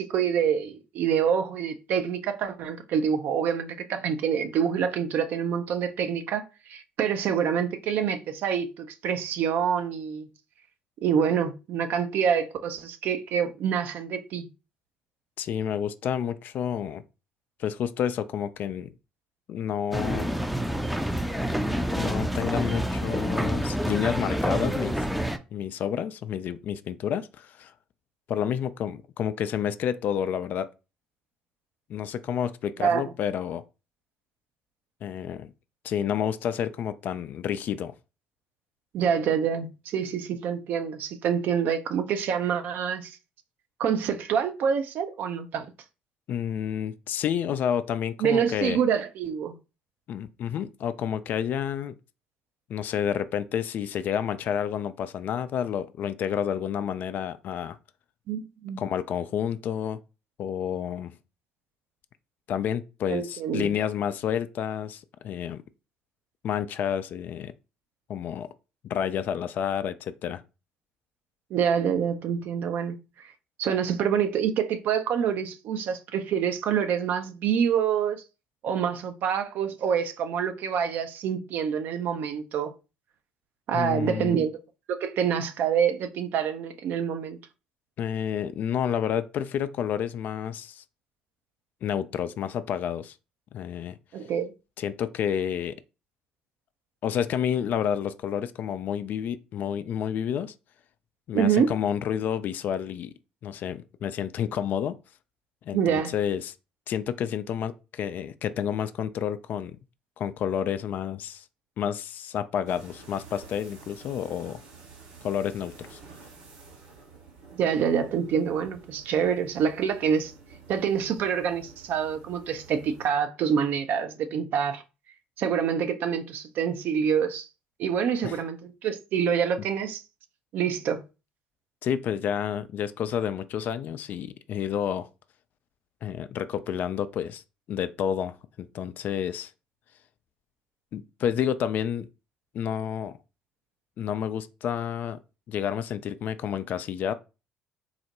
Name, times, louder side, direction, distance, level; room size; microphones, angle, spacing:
voice 1, 0.0-6.4 6.7-10.3 11.0-14.5 32.8-33.0 38.9-43.1 43.8-45.7 48.2-49.5 58.3-58.8 63.1-63.7 71.5-73.0 73.6-78.2 78.6-82.7 83.7-84.6 84.9-87.4 94.1-94.5 101.3-101.7 105.7-106.1 117.5-120.3 120.7-124.8 125.4-127.5 127.8-130.0 130.5-131.0, right 7 dB, 55° right, 0.5 m, -26 dB
voice 2, 15.4-17.0 17.6-18.9 19.5-20.3 21.9-24.9 25.5-27.7 28.3-30.7 31.9-33.6 35.0-35.5 35.8-37.9 46.3-48.8 50.1-52.0 52.7-57.8 58.8-60.0 60.4-61.2 62.5-65.6 66.4-67.5 68.1-68.5 68.8-70.4 83.7-84.4 88.0-90.8 91.8-93.1 93.5-94.0 94.8-95.8 97.0-100.5 101.3-103.1 103.4-105.0 105.7-106.5 106.9-109.8 110.2-111.4 111.8-114.6 115.2-116.0 128.2-128.4 131.8-135.1 136.0-137.4 137.7-139.5 140.9-142.1 142.5-143.2 144.0-145.2 145.5-147.1, left 9 dB, 50° left, 0.3 m, -30 dB
sound 1, 19.9-25.4, equal, ahead, 0.5 m, -28 dB
sound 2, 112.7-123.1, right 4 dB, 70° right, 1.0 m, -50 dB
3.9 x 2.1 x 2.9 m
figure-of-eight pair, 55°, 4 cm